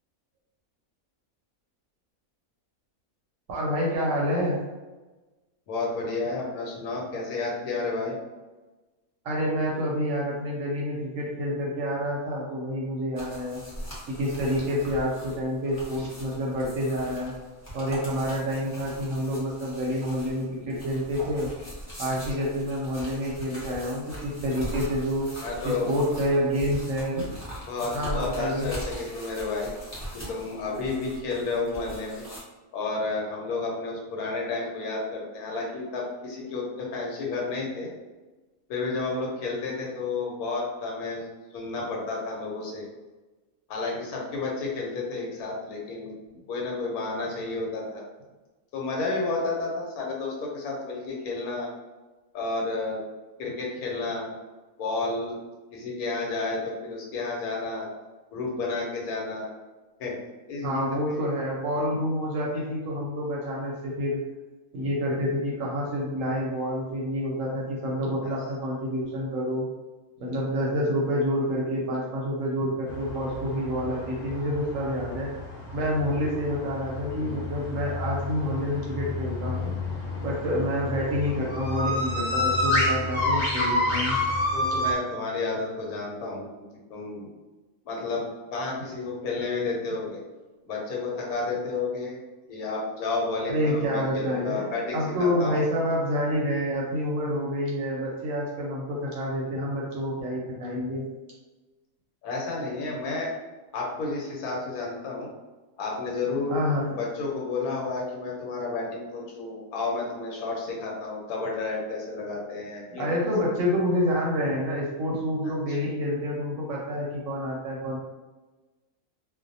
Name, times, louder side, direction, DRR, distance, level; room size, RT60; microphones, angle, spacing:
voice 1, 3.5-4.6 9.2-13.6 14.1-17.3 17.7-21.5 22.0-25.3 25.6-27.2 27.9-28.7 60.6-64.2 64.7-69.7 70.2-75.3 75.7-79.7 80.2-84.2 93.5-94.7 94.9-101.0 106.5-106.9 112.9-118.0, equal, 70° right, -3 dB, 0.9 m, -28 dB
voice 2, 5.7-8.2 25.4-25.9 27.7-29.7 30.1-32.2 32.7-37.9 38.7-41.3 41.5-42.8 43.7-46.1 46.5-48.0 48.7-51.7 52.3-53.0 53.4-54.3 54.8-55.4 55.7-57.9 58.3-59.5 60.0-60.2 60.5-61.4 68.2-68.3 84.5-86.5 86.9-87.3 87.8-88.2 88.5-90.2 90.6-92.2 92.5-95.6 102.2-103.3 103.7-105.3 105.8-106.6 106.9-113.3 115.7-115.8, left 3 dB, 85° left, -2 dB, 1.1 m, -31 dB
sound 1, 13.1-32.4, equal, 20° left, 0.5 m, -41 dB
sound 2, 72.9-84.9, left 1 dB, 55° left, 1.0 m, -29 dB
2.5 x 2.1 x 2.6 m, 1.2 s
omnidirectional pair, 1.5 m